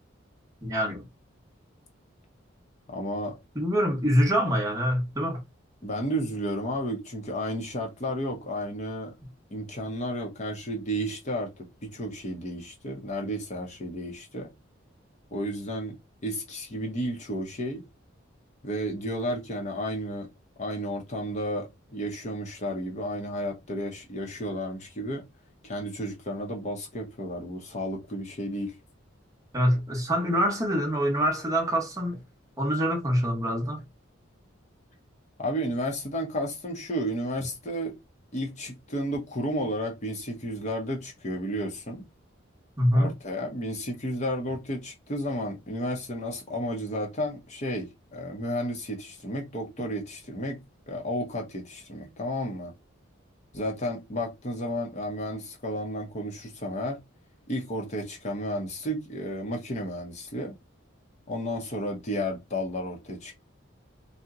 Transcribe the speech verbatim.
Yani Ama bilmiyorum, üzücü ama yani, değil mi? ben de üzülüyorum abi. Çünkü aynı şartlar yok. Aynı imkanlar yok. Her şey değişti artık. Birçok şey değişti. Neredeyse her şey değişti. O yüzden eskisi gibi değil çoğu şey. Ve diyorlar ki hani aynı aynı ortamda yaşıyormuşlar gibi, aynı hayatları yaş- yaşıyorlarmış gibi kendi çocuklarına da baskı yapıyorlar. Bu sağlıklı bir şey değil. Evet, e, sen üniversite dedin. O üniversiteden kastın, onun üzerine konuşalım biraz da. Abi üniversiteden kastım şu. Üniversite ilk çıktığında kurum olarak bin sekiz yüzlerde çıkıyor biliyorsun Hı hı. ortaya. bin sekiz yüzlerde ortaya çıktığı zaman üniversitenin asıl amacı zaten şey e, mühendis yetiştirmek, doktor yetiştirmek, e, avukat yetiştirmek, tamam mı? Zaten baktığın zaman yani mühendislik alanından konuşursam eğer ilk ortaya çıkan mühendislik e, makine mühendisliği. Ondan sonra diğer dallar ortaya çıktı.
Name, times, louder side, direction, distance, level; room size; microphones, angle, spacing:
voice 1, 0.6-1.0 3.5-5.4 29.5-32.2 32.6-33.8 42.8-43.1, equal, 15° right, 0.7 m, -25 dB
voice 2, 2.9-3.4 5.8-9.1 9.5-14.5 15.3-17.8 18.6-20.3 20.6-25.3 25.6-28.7 35.4-38.0 38.3-42.0 42.9-50.6 50.9-52.7 53.5-57.0 57.5-60.5 61.3-63.4, equal, 35° left, 0.6 m, -32 dB
2.8 x 2.1 x 3.5 m
head